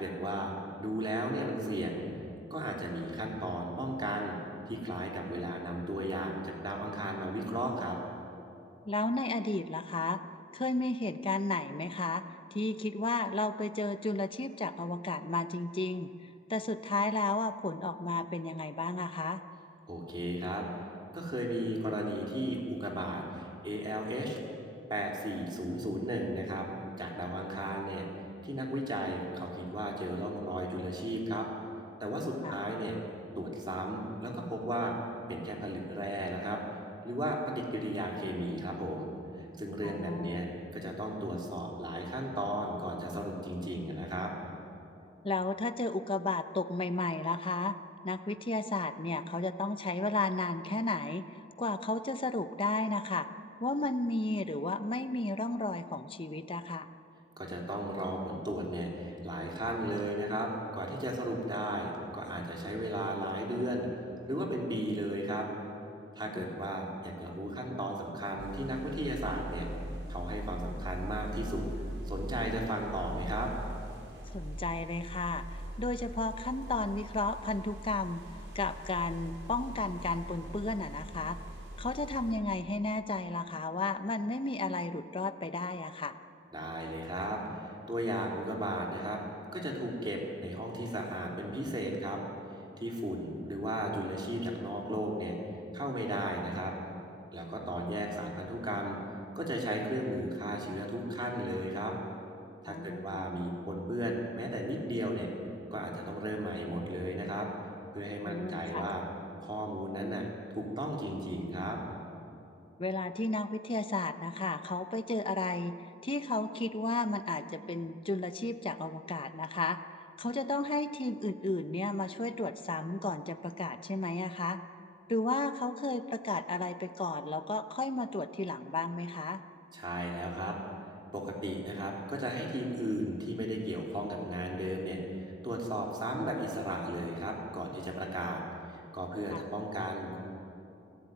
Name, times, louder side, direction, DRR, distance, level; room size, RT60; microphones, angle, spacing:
voice 1, 0.0-0.5 0.8-2.0 2.5-4.4 4.7-8.0 19.9-20.7 21.1-24.4 24.9-26.7 27.0-28.1 28.4-31.5 32.0-33.0 33.4-34.9 35.3-36.8 37.0-39.1 39.4-40.5 40.7-44.3 57.4-63.9 64.3-65.5 66.2-69.7 70.1-71.7 72.1-73.5 86.5-89.2 89.5-92.2 92.8-95.3 95.7-96.7 97.3-99.0 99.4-101.9 102.6-105.3 105.7-107.5 107.9-109.0 109.4-110.3 110.6-111.8 129.7-130.6 131.1-138.4 138.7-140.2, right 1 dB, 25° right, 0 dB, 3.7 m, -35 dB
voice 2, 8.9-10.2 10.5-12.2 12.5-19.4 32.4-32.6 39.8-40.4 45.2-47.8 48.0-53.3 53.6-56.9 66.4-66.6 74.3-78.2 78.5-81.4 81.8-86.2 102.7-103.3 108.2-108.9 112.8-115.8 116.0-119.8 120.2-124.6 125.1-129.4 139.3-139.5, left 2 dB, 30° left, 11 dB, 0.8 m, -33 dB
sound 1, 68.4-82.3, equal, 85° right, 4.8 m, -41 dB
28.5 x 15.0 x 9.5 m, 2.7 s
head